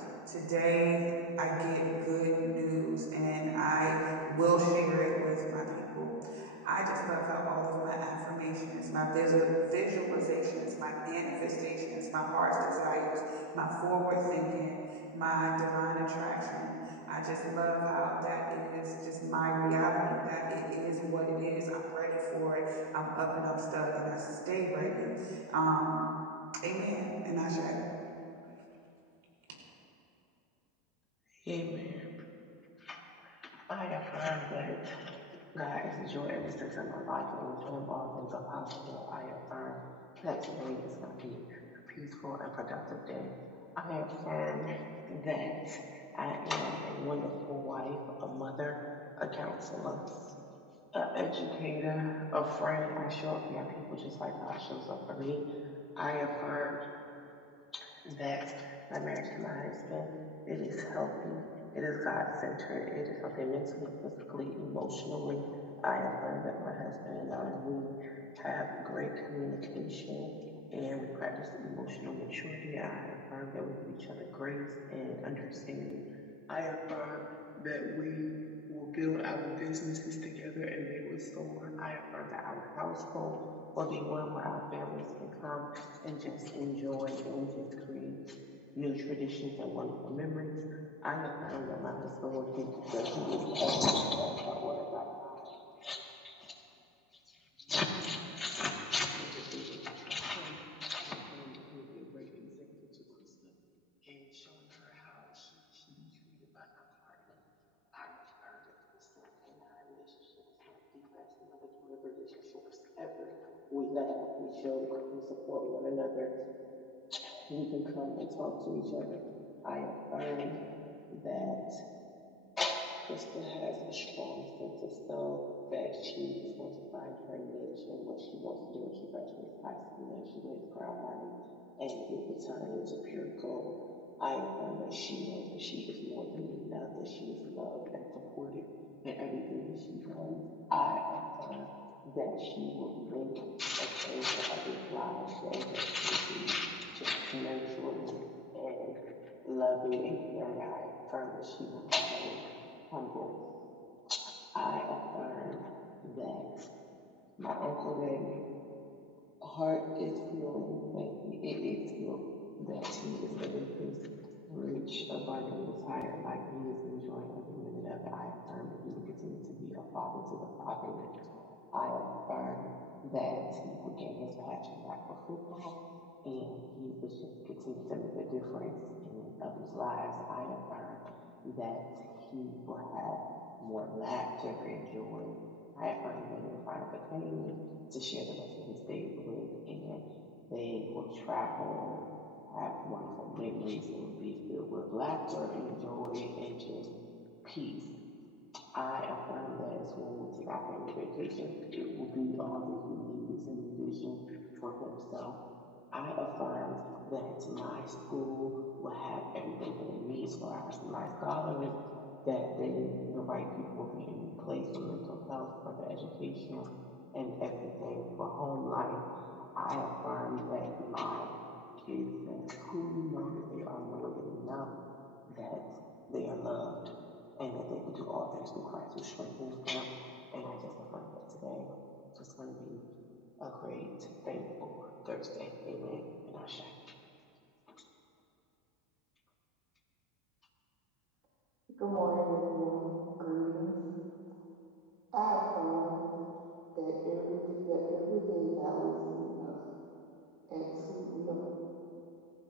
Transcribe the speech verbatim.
Today, I get good news, and I will share it with my people. I just love how all of my affirmations, my visualizations, my manifestations, my heart's desires, my forward thinking, my divine attraction, I just love how that is just my reality, that it is what it is. I'm ready for it. I'm up and I'm stuck, and I stay ready. Um, amen. And I shall. Amen. I affirm that God is the joy and the strength of my life, and with Him all things are possible. I affirm that today is going to be a peaceful and productive day. I affirm that I am a wonderful wife, a mother, a counselor, an educator, a friend. I show up for my people just like God shows up for me. I affirm that my marriage to my husband, it is healthy, it is God-centered, it is healthy mentally, physically, emotionally. I affirm that my husband and I, we have great communication and we practice emotional maturity. I affirm that we give each other grace and understanding. I affirm that we will build our businesses together and they will soar. I affirm that our household will be one where our families can come and just enjoy and just create new traditions and wonderful memories. I affirm that my husband will think that he is about what about God. We laugh, we show, we support one another. We can come and talk to each other. I affirm that Krista has a strong sense of self, that she is going to find her niche and what she wants to do when she graduates high school and she wins Crown Mountain and it will turn into pure gold. I affirm that she knows that she is more than enough, that she is loved and supported in everything that she does. I affirm that she will make a change in others' lives, and that she will be just nurturing and loving and caring. I affirm that she will be humble. I affirm that my Uncle Daddy's heart is feeling that it is filled, that he is living his rich, abundant, retired life. He is enjoying every minute of it. I affirm that he will continue to be a father to the fatherless. I affirm that he will gain his passion back for football and he will just continue to make a difference in others' lives. I affirm that he will have more laughter and joy. I affirm that he will find a companion to share the rest of his days with, and they will travel, have wonderful memories, and be filled with laughter and joy and just peace. I affirm that as when we take our family vacation, it will be all that he needs and vision for himself. I affirm that my school will have everything that it needs for our my scholars, that they, the right people will be in place for mental health, for the education, and everything for home life. I affirm that my kids that truly know that they are more than enough, that they are loved, and that they can do all things through Christ who strengthens them. And I just affirm that today it's just going to be a great, thankful Thursday. Amen. And I shall. Good morning, everyone. Greetings. I affirm that every, that every day God will lead us and to know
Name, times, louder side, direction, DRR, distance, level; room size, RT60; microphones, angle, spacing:
voice 1, 0.3-1.0 1.4-26.0 26.6-27.8, right 2 dB, 80° right, -2 dB, 4.3 m, -32 dB
voice 2, 31.4-32.1 32.8-35.2 35.5-39.8 40.2-41.6 41.9-43.3 43.8-44.8 45.1-50.2 50.9-55.6 56.0-56.9 57.7-61.5 61.7-70.3 70.7-76.2 76.5-77.3 77.6-78.4 78.7-83.4 83.8-88.4 88.8-96.6 97.3-97.4 97.7-102.7 103.4-103.5 104.0-106.1 106.5-106.7 107.1-107.2 107.9-108.6 109.2-110.3 110.6-112.5 113.0-113.3 113.7-116.3 117.1-119.2 119.6-120.7 121.1-121.9 122.6-131.4 131.8-138.7 139.0-148.2 148.5-152.5 152.9-153.4 154.1-156.7 157.4-158.5 159.4-162.3 162.6-164.0 164.5-172.7 173.0-175.8 176.2-181.0 181.4-183.3 183.6-185.4 185.8-187.6 187.9-190.0 190.5-192.1 192.5-196.9 197.4-197.8 198.5-204.2 204.6-205.4 205.9-216.7 217.1-219.0 219.4-221.4 221.9-224.7 225.3-225.7 226.1-226.8 227.4-231.7 232.2-232.8 233.4-236.9 237.7-237.9, left 2 dB, 15° left, 0 dB, 2.1 m, -39 dB
voice 3, 241.8-243.8 245.1-246.0 246.7-249.6 250.5-251.3, right 2 dB, 50° right, -5 dB, 3.2 m, -34 dB
24.0 x 14.5 x 2.8 m, 2.7 s
supercardioid pair, 115°, 0 cm